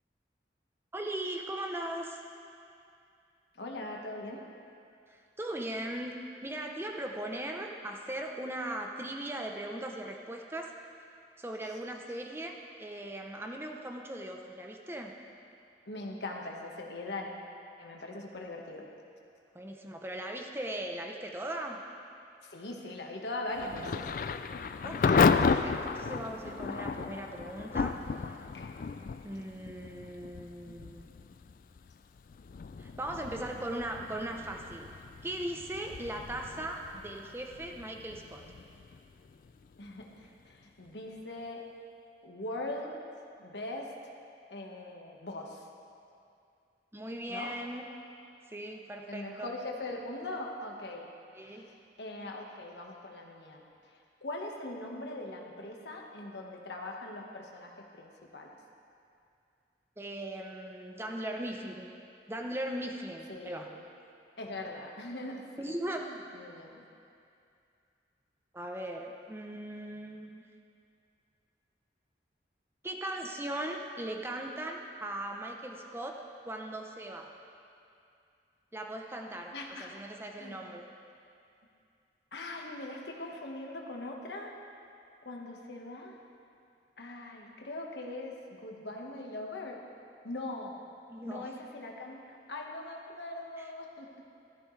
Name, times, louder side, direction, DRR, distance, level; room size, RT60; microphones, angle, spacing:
voice 1, 0.9-2.2 5.1-10.7 11.4-15.2 19.5-21.8 24.8-28.2 29.2-31.1 32.8-34.9 35.2-38.4 46.9-47.8 48.5-49.5 51.3-51.7 60.0-61.9 62.3-63.7 65.6-66.1 68.5-70.4 72.8-77.3 78.7-79.5 79.8-80.9 91.1-91.5 93.6-93.7, right 1 dB, 15° right, 2 dB, 0.7 m, -39 dB
voice 2, 3.5-4.4 15.8-17.3 17.8-18.9 22.4-24.1 28.5-28.7 39.8-41.6 42.2-43.0 43.4-43.9 44.5-45.7 47.3-47.5 49.1-51.1 51.4-53.6 53.9-58.5 63.3-63.8 64.4-65.7 66.0-66.8 79.5-80.0 80.3-80.6 82.3-84.6 85.2-86.2 87.0-89.8 90.2-90.8 91.2-94.2, left 2 dB, 80° left, 0 dB, 1.4 m, -41 dB
Thunder / Rain, 23.6-40.3, left 5 dB, 50° left, 0.3 m, -33 dB
15.5 x 13.5 x 3.3 m, 2.5 s
head